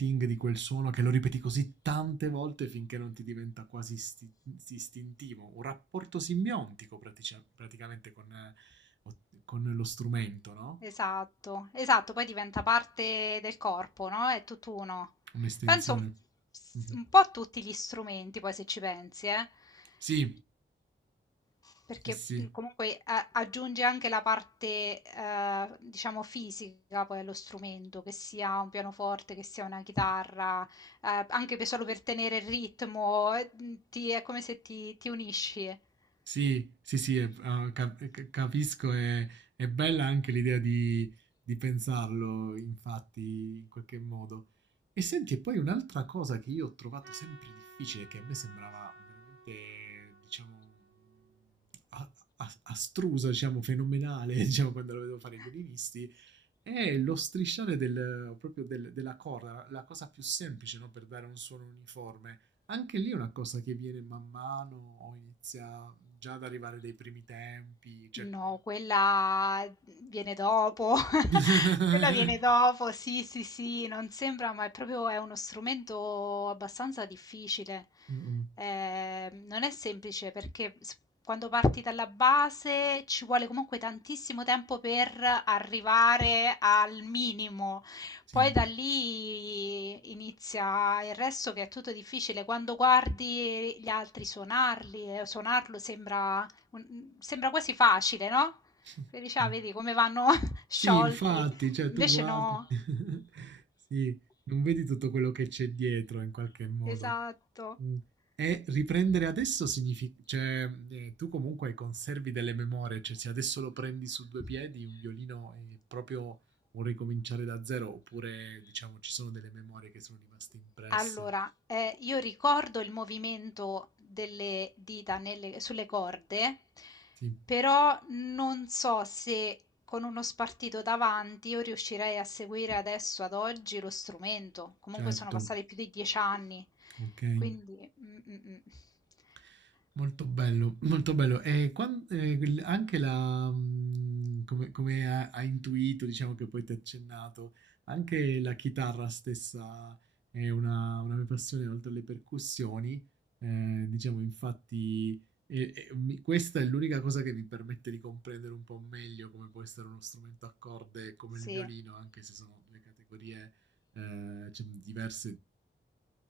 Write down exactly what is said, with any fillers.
ting di quel suono che lo ripeti così tante volte finché non ti diventa quasi isti- istintivo, un rapporto simbiontico pratica- praticamente con, eh, con lo strumento, no? Esatto, esatto, poi diventa parte del corpo, no? È tutt'uno. Penso un, Un'estensione. Mhm. un po' a tutti gli strumenti, poi se ci pensi, eh? Sì, sì, Perché mh, sì. comunque a- aggiunge anche la parte, eh, diciamo, fisica poi allo strumento, che sia un pianoforte, che sia una chitarra, eh, anche per- solo per tenere il ritmo, eh, mh, ti- è come se ti, ti unisci. Sì, sì, sì, è- ah, cap- ca- capisco, è, è bella anche l'idea di, di pensarlo, infatti, in qualche modo. E senti, e poi un'altra cosa che io ho trovato sempre difficile, che a me sembrava veramente, diciamo, a- a- astrusa, diciamo, fenomenale, diciamo, quando lo vedevo fare i violinisti, è lo strisciare del, proprio del- della corda, la cosa più semplice, no, per dare un suono uniforme. Anche lì è una cosa che viene man mano o inizia già ad arrivare dai primi tempi, cioè... No, quella viene dopo. Quella viene dopo, sì, sì, sì, non sembra, ma è proprio è uno strumento abbastanza difficile. Mm, Eh, non è semplice perché s- quando parti dalla base ci vuole comunque tantissimo tempo per arrivare al minimo. Poi sì, da lì inizia il resto che è tutto difficile. Quando guardi gli altri suonarli, eh, suonarlo sembra, un- sembra quasi facile, no? E dici, ah, vedi come vanno sì, sciolti. infatti, cioè tu Invece guardi, no. sì, non vedi tutto quello che c'è dietro in qualche modo. Esatto. Mm. E riprendere adesso significa, cioè, eh, tu comunque conservi delle memorie, cioè se adesso lo prendi su due piedi, un violino è proprio un ricominciare da zero, oppure diciamo ci sono delle memorie che sono rimaste impresse. Allora, eh, io ricordo il movimento delle dita nelle- sulle corde, Sì. però non so se con uno spartito davanti io riuscirei a seguire adesso ad oggi lo strumento. Comunque sono Certo, passati più di dieci anni, ok. quindi mm, mm, mm. Molto bello, molto bello. E quan- eh, il- anche la, mm, come, come ha, ha intuito, diciamo che poi ti ha accennato, anche la chitarra stessa è una, una mia passione oltre alle percussioni. Eh, diciamo, infatti, e- e mi- questa è l'unica cosa che mi permette di comprendere un po' meglio come può essere uno strumento a corde come il Sì. violino, anche se sono due categorie eh, cioè, diverse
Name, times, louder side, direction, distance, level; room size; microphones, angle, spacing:
voice 1, 0.0-9.1 9.5-10.8 15.3-16.1 16.7-17.0 20.0-20.4 22.1-22.5 36.3-41.1 41.5-44.4 45.0-48.9 49.5-50.7 51.9-52.1 52.4-56.4 56.7-62.4 62.7-65.9 66.2-68.3 71.3-72.4 78.1-78.5 88.3-88.5 98.9-99.1 99.4-99.5 100.8-102.4 102.7-103.6 103.9-104.2 104.5-107.1 107.8-108.0 108.4-116.4 116.7-120.3 120.5-121.2 127.2-127.4 134.9-135.5 137.0-137.6 139.4-139.7 140.0-150.0 150.3-153.0 153.4-155.2 155.5-162.8 163.2-163.5 164.0-165.4, right 6 dB, 60° right, 0.5 m, -34 dB
voice 2, 10.8-15.1 15.7-16.0 16.9-19.5 19.7-19.8 21.9-35.8 55.4-55.5 68.2-71.7 72.0-77.8 78.6-80.9 81.3-96.5 96.7-98.6 99.1-101.2 101.9-102.6 106.9-107.8 120.9-127.0 127.5-129.6 129.9-137.0 137.4-138.6 161.4-161.7, left 3 dB, 15° left, 0.4 m, -31 dB
Trumpet, 47.0-51.4, right 3 dB, 75° right, 0.9 m, -55 dB
2.7 x 2.2 x 2.6 m
cardioid pair, 55°, 21 cm